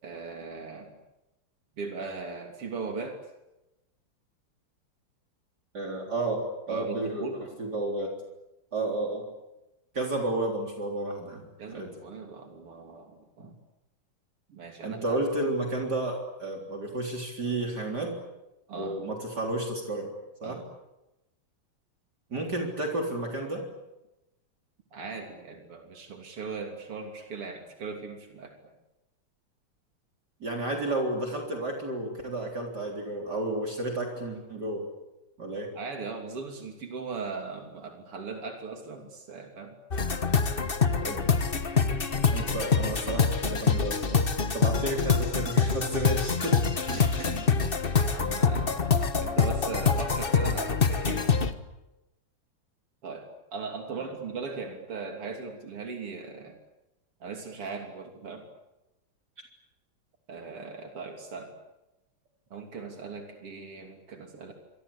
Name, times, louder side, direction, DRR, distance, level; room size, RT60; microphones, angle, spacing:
voice 1, 0.0-1.0 1.8-3.2 6.7-7.3 11.6-13.5 14.5-15.2 18.7-18.9 20.4-20.6 24.9-28.5 35.7-39.8 47.9-51.5 53.0-53.3 53.5-56.6 57.2-58.4 60.3-61.5 62.5-64.5, right 4 dB, 85° right, 3 dB, 4.0 m, -38 dB
voice 2, 5.7-7.3 7.6-8.1 8.7-9.3 9.9-11.5 11.7-11.9 13.4-13.5 14.8-18.2 18.7-20.1 20.4-20.6 22.3-23.7 30.4-34.9 35.4-35.7 41.0-41.3 42.3-44.3 44.5-46.6 46.9-47.6 53.9-54.0, right 2 dB, 45° right, 0 dB, 4.3 m, -32 dB
sound 1, 39.9-51.5, left 5 dB, 30° left, 1.2 m, -25 dB
27.0 x 24.5 x 8.5 m, 0.97 s
omnidirectional pair, 2.4 m